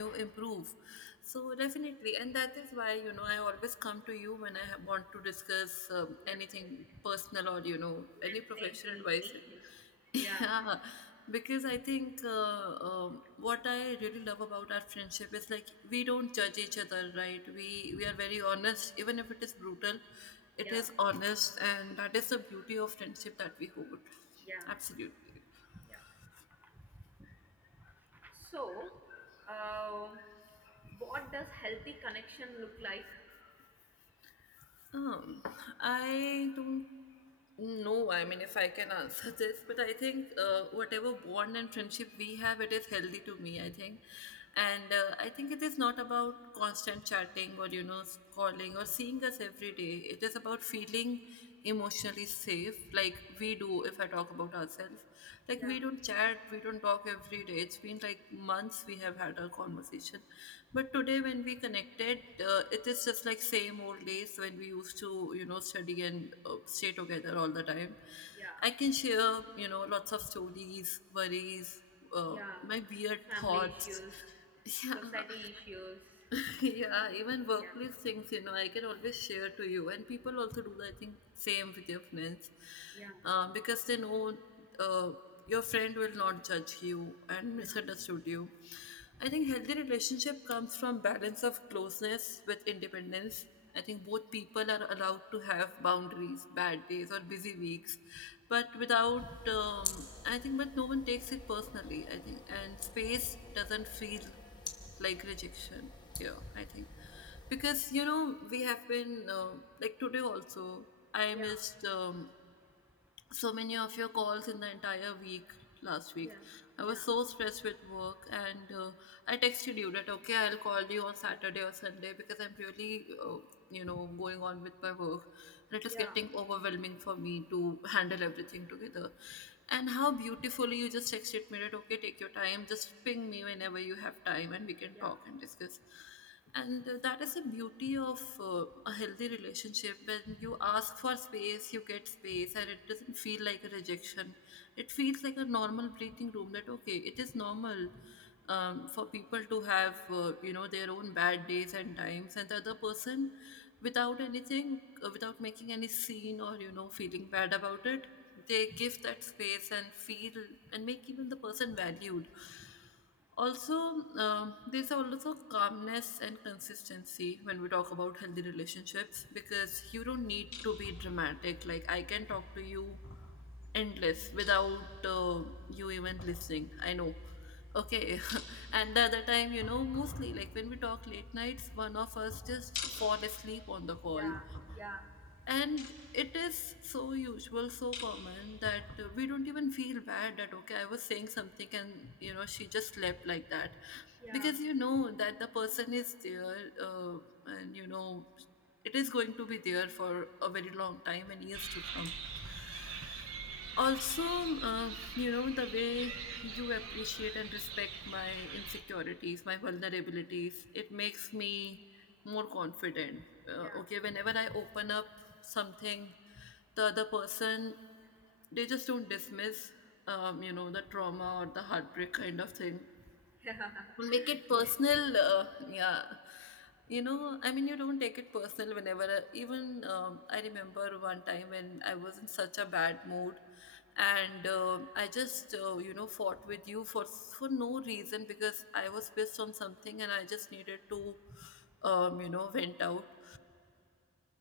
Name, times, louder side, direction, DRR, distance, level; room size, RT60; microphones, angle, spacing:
voice 1, 0.0-9.2 9.8-9.9 10.1-24.2 24.7-25.1 34.9-36.8 37.6-71.8 72.1-73.7 74.1-74.2 74.7-75.2 76.3-84.4 84.7-85.2 85.5-93.4 93.7-104.4 105.0-105.9 106.2-110.9 111.1-112.3 113.3-115.4 115.8-158.1 158.5-162.9 163.4-173.0 173.7-182.7 183.0-184.4 185.5-194.0 194.3-198.2 198.8-202.1 202.4-203.3 203.8-211.8 212.2-215.1 215.5-217.8 218.5-219.7 220.1-222.9 224.0-243.4, left 6 dB, 65° left, 16 dB, 0.6 m, -37 dB
voice 2, 8.2-9.6 10.2-10.6 17.9-18.1 20.6-20.9 24.4-24.8 25.7-26.0 28.2-28.9 29.5-30.2 30.9-33.2 43.6-43.7 52.0-52.1 55.6-55.8 68.4-68.7 72.3-72.8 73.3-74.2 74.9-76.0 77.6-77.7 80.5-80.6 82.9-83.2 87.5-87.8 111.3-111.6 116.2-116.4 116.8-117.1 125.9-126.2 134.9-135.2 140.3-140.5 142.3-142.4 158.7-158.8 184.1-184.4 184.7-185.1 194.2-194.6 213.6-213.8 214.5-214.6 223.4-224.7, right 1 dB, 10° right, 8 dB, 1.0 m, -46 dB
sound 1, 99.2-107.7, left 4 dB, 20° left, 1.2 m, -48 dB
sound 2, 169.4-189.0, left 2 dB, 80° left, 4.0 m, -48 dB
sound 3, 201.5-208.8, right 6 dB, 85° right, 1.2 m, -44 dB
30.0 x 25.0 x 6.6 m, 2.5 s
head